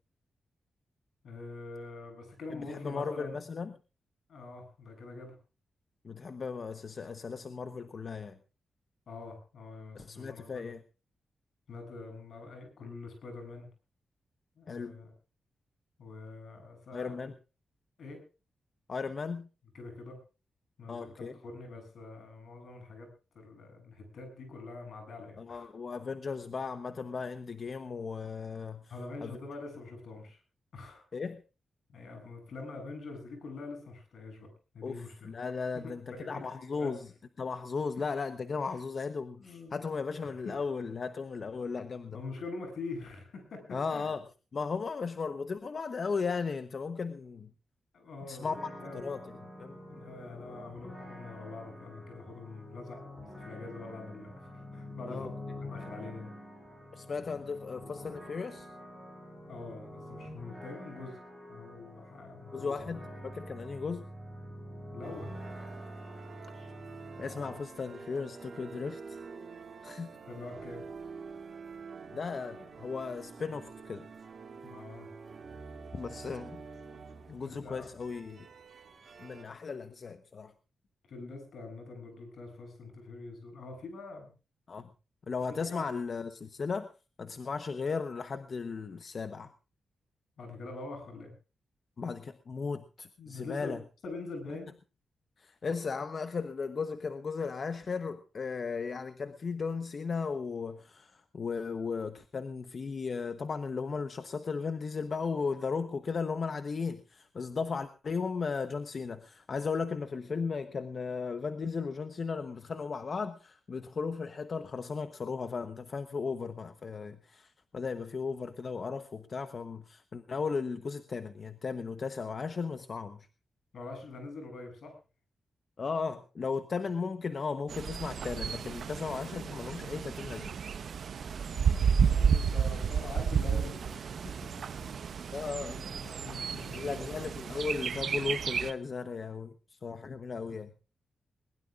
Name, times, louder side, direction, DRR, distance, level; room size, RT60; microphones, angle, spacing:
voice 1, 1.2-3.4 4.3-5.3 9.1-10.7 11.7-13.7 14.6-15.1 16.0-17.3 18.0-18.2 19.7-20.2 20.8-23.1 23.3-25.7 28.9-30.4 30.7-31.0 31.9-34.5 34.7-35.3 35.7-35.9 36.3-37.0 38.7-38.8 39.4-39.9 40.4-40.6 42.1-44.1 47.9-49.1 49.9-53.0 53.4-55.3 55.6-56.3 59.5-61.2 61.5-62.7 64.9-65.3 70.1-70.8 74.6-75.1 77.3-77.9 81.1-84.3 85.5-85.8 90.4-91.3 93.2-93.7 94.0-94.7 123.7-125.0 131.5-135.1 135.5-137.2, left 3 dB, 70° left, 5 dB, 7.9 m, -44 dB
voice 2, 2.5-3.8 6.0-8.4 9.9-10.8 14.7-15.0 16.9-17.3 18.9-19.5 20.9-21.3 25.4-28.9 29.2-29.4 31.1-31.4 34.8-37.1 37.4-42.2 43.7-44.3 44.5-47.5 48.2-48.6 48.9-49.3 49.6-49.8 55.0-55.3 56.9-58.7 62.5-64.0 66.5-66.7 67.2-69.2 69.8-70.1 72.1-74.1 75.9-76.6 77.3-78.5 79.2-80.5 84.7-84.9 85.3-86.9 87.2-89.5 92.0-93.8 95.4-123.3 125.8-130.6 135.3-135.8 136.7-140.7, left 5 dB, 45° left, 10 dB, 1.0 m, -36 dB
sound 1, 48.4-67.6, left 1 dB, 15° left, 6.5 m, -46 dB
Pipe Organ of the cathedral of Santiago de Compostela, 65.0-79.4, right 4 dB, 50° right, 2.7 m, -47 dB
Bird, 127.7-138.7, right 6 dB, 65° right, 1.1 m, -31 dB
21.5 x 20.5 x 2.5 m, 0.33 s
wide cardioid pair, 125°, 0 cm